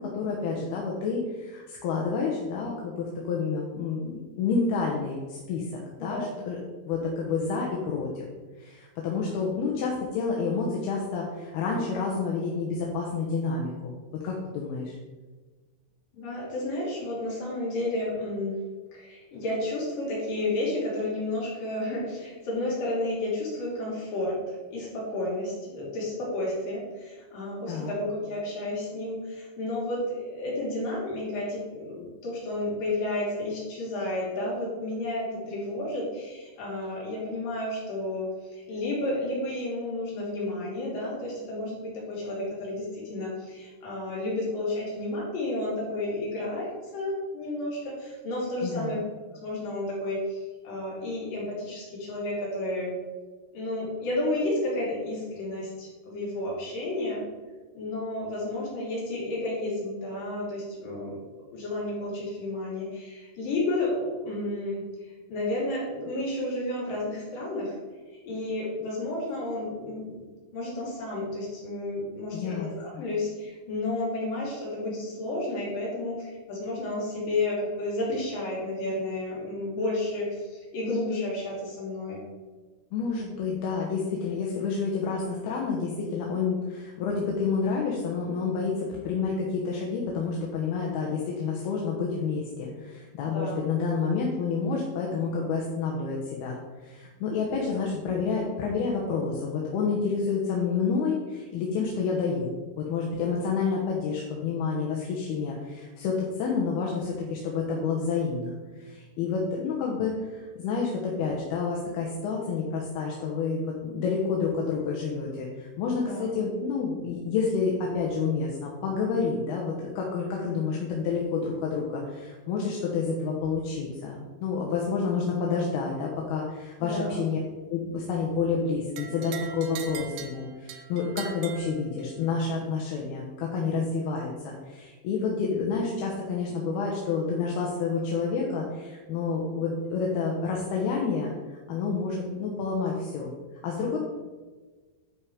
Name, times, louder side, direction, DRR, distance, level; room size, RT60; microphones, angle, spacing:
voice 1, 0.0-5.6 6.0-6.6 6.9-8.3 8.6-13.9 14.2-14.9 27.7-27.9 48.6-49.0 72.3-73.0 82.9-108.5 108.8-127.4 127.7-143.3 143.6-144.0, left 5 dB, 80° left, -2 dB, 2.9 m, -29 dB
voice 2, 16.1-18.6 18.9-49.0 49.3-52.9 53.5-57.2 57.7-61.2 61.5-67.8 68.1-70.2 70.5-82.2 93.2-93.6 97.7-97.9 115.9-116.3 126.8-127.3, left 2 dB, 60° left, -6 dB, 4.6 m, -31 dB
sound 1, 129.0-132.3, right 9 dB, 75° right, 2.6 m, -41 dB
10.5 x 5.0 x 5.0 m, 1.3 s
omnidirectional pair, 4.6 m